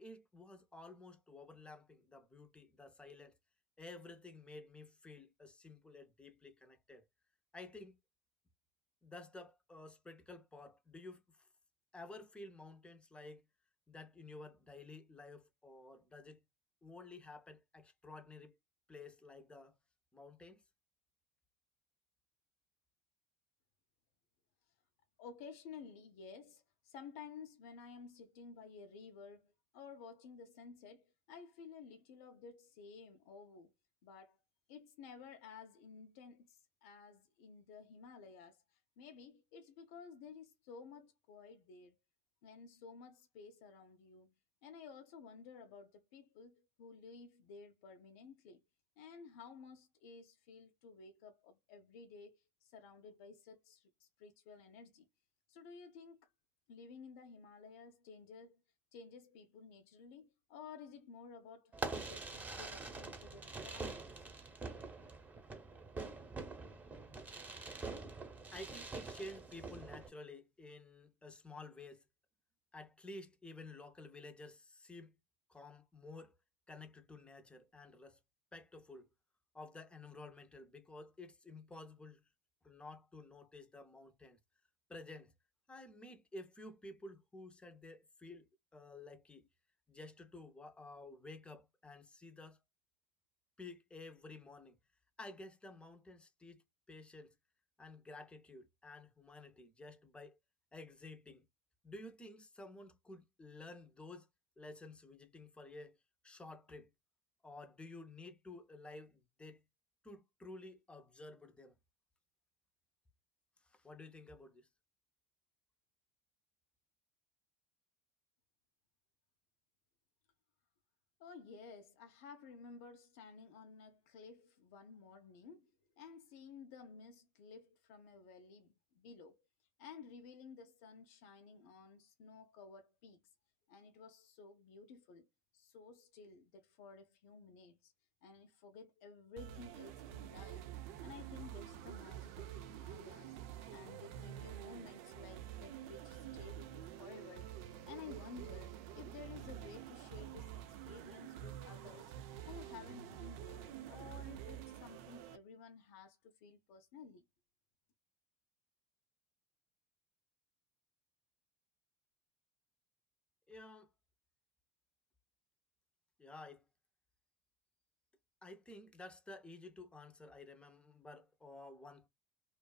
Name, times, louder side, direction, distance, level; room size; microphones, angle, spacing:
voice 1, 0.0-3.4 3.8-7.0 7.5-8.0 9.0-11.4 11.9-13.5 13.9-16.4 16.8-18.6 18.9-19.8 20.1-20.6 68.5-72.1 72.7-75.2 75.5-76.4 76.7-78.2 78.5-79.1 79.5-82.2 82.6-84.4 84.9-85.3 85.7-89.5 89.9-92.6 93.6-94.8 95.2-96.6 96.9-97.3 97.8-100.4 100.7-101.5 101.8-104.3 104.6-106.0 106.2-106.9 107.4-109.6 110.0-111.7 113.7-114.7 163.5-163.9 166.2-166.6 168.4-172.1, left 2 dB, 15° left, 0.6 m, -53 dB
voice 2, 25.2-33.7 34.0-34.4 34.7-42.0 42.4-44.3 44.6-48.6 49.0-55.1 55.5-56.3 56.7-58.6 58.9-64.3 121.2-125.7 126.0-129.4 129.8-133.2 133.7-135.3 135.5-137.9 138.2-140.7 141.0-157.2, left 5 dB, 75° left, 0.5 m, -54 dB
Fireworks, 61.7-70.1, right 3 dB, 20° right, 0.9 m, -45 dB
sound 1, 139.4-155.4, right 11 dB, 75° right, 0.5 m, -48 dB
2.5 x 2.3 x 2.3 m
supercardioid pair, 95°, 8 cm